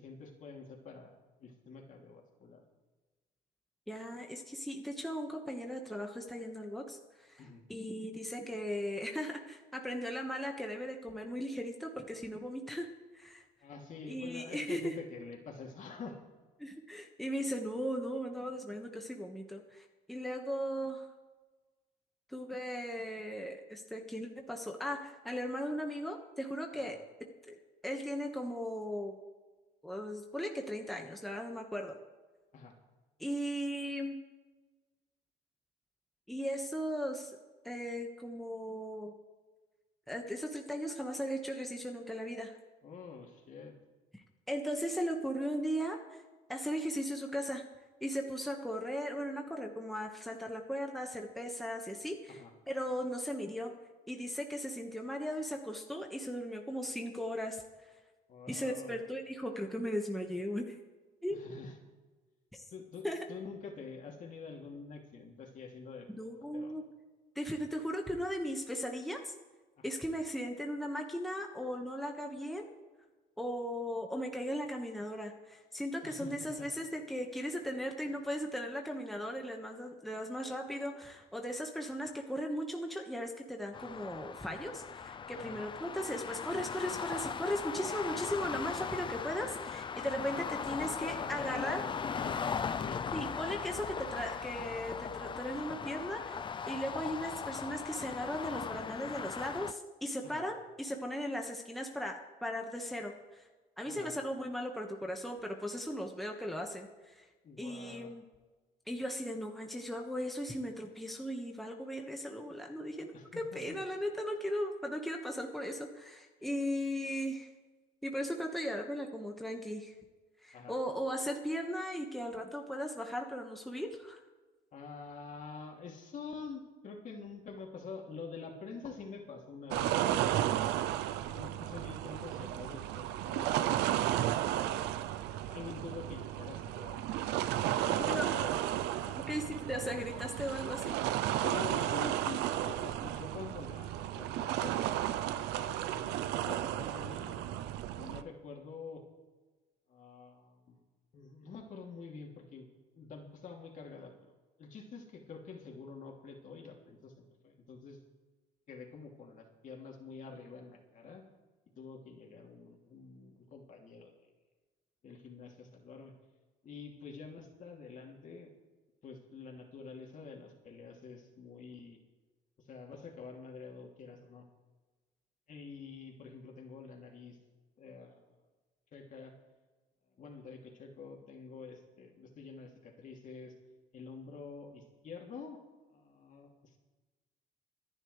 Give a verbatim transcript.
Pacientes pueden ser para el sistema cardiovascular. Ya, es que sí. De hecho, un compañero de trabajo está yendo al box Ujú. y dice que aprendió a la mala que debe de comer muy ligerito porque si no vomita. Ah, sí, bueno, hay mucha gente Y, que le pasa eso. y me dice, no, no, me andaba desmayando, casi vomito. Y luego tuve, este, ¿quién le pasó? Ah, al hermano de un amigo, te juro que eh, él tiene como, pues, ponle que treinta años, la verdad no me acuerdo. Ajá. Y, y esos, eh, como, eh, esos treinta años jamás había hecho ejercicio nunca en la vida. Oh, shit. Entonces se le ocurrió un día hacer ejercicio en su casa y se puso a correr, bueno, no a correr, como a saltar la cuerda, hacer pesas y así, Ajá. pero no se midió. Y dice que se sintió mareado y se acostó y se durmió como cinco horas. Y se Wow. despertó y dijo, creo que me desmayé, güey. ¿Tú, tú, tú nunca te has tenido algún accidente así haciendo deporte o... No, te, fi- te juro que una de mis pesadillas es Ajá. que me accidente en una máquina o no la haga bien o, o me caiga en la caminadora. Siento que son de esas veces de que quieres detenerte y no puedes detener la caminadora y le das más, le das más rápido o de esas personas que corren mucho, mucho y a veces que te dan como fallos, que primero trotas y después corres, corres, corres y corres muchísimo, muchísimo, lo más rápido que puedas y de repente te tienes que agarrar. Sí, ponle que eso que te, tra que te tra traen una pierna y luego hay unas personas que se agarran de los barandales de los lados y se Ajá. paran y se ponen en las esquinas para parar de cero. A mí se me hace algo muy malo para tu corazón, pero pues eso los veo que lo hacen. Wow. Y, y yo así de no manches, yo hago eso y si me tropiezo y valgo verga y salgo volando, dije, no, qué pena, la neta no quiero, no quiero pasar por eso. Y, y por eso trato de llevármela como tranqui. O, Ajá. o hacer pierna y que al rato puedas bajar pero no subir. Ah, eso creo que nunca me ha pasado. Lo de la prensa sí me pasó una vez, que sí me puse bien profesional deportista y sí me tuve que llegar a estudiar. ¿Qué hiciste? O sea, gritaste o algo así. Sí, se, se me fue concentración y si no mal recuerdo, ah, no me acuerdo muy bien porque tampoco estaba muy cargada, pero el chiste es que creo que el seguro no apretó y la prensa se me fue. Entonces quedé como con las piernas muy arriba en la cara y tuvo que llegar un, un- un compañero de, del gimnasio a salvarme. Y pues ya más adelante, pues la naturaleza de las peleas es muy, o sea, vas a acabar madreado quieras o no. Y por ejemplo tengo la nariz eh, chueca, bueno, el tabique chueco, tengo este, estoy lleno de cicatrices, el hombro izquierdo. ah,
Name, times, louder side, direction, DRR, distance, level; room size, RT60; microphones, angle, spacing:
voice 1, 0.0-2.6 7.4-7.6 13.6-16.2 26.7-27.0 32.5-32.7 42.8-43.7 52.3-52.5 58.3-59.0 61.3-61.8 62.7-66.8 69.8-69.9 76.0-76.7 78.1-78.2 83.8-84.0 85.3-85.6 90.4-93.0 100.2-100.5 103.9-104.1 107.4-108.1 113.1-113.8 120.5-120.8 124.7-130.7 131.2-137.1 137.6-138.6 138.9-139.2 141.4-144.8 145.3-147.6 148.0-149.0 149.9-150.8 151.1-152.7 152.9-154.1 154.6-158.0 158.7-161.2 161.8-164.2 165.0-166.1 166.6-168.5 169.0-172.0 172.7-174.5 175.5-177.4 177.8-178.2 178.9-179.3 180.2-183.5 183.9-185.6 185.9-186.8, left 5 dB, 50° left, 1 dB, 2.9 m, -47 dB
voice 2, 3.9-7.4 7.7-13.4 14.0-15.0 16.6-21.1 22.3-27.0 27.5-27.6 27.8-29.2 29.8-32.0 33.2-34.2 36.3-37.4 37.6-39.1 40.1-42.6 44.5-46.2 46.5-47.6 48.0-52.4 52.7-53.7 54.1-57.6 58.5-60.7 61.2-61.4 62.5-62.6 63.0-63.2 66.1-66.8 67.3-69.3 69.8-72.7 73.4-91.8 93.1-96.4 96.7-103.5 103.8-107.3 107.6-108.2 108.9-117.5 118.0-119.9 120.4-124.2 138.1-138.3 139.3-141.0, equal, ahead, 1 dB, 1.5 m, -37 dB
sound 1, 83.7-99.7, left 6 dB, 30° left, 0.5 m, -39 dB
sound 2, 129.7-148.2, right 12 dB, 85° right, 0.6 m, -33 dB
26.5 x 11.0 x 3.3 m, 1.2 s
cardioid pair, 110°, 17 cm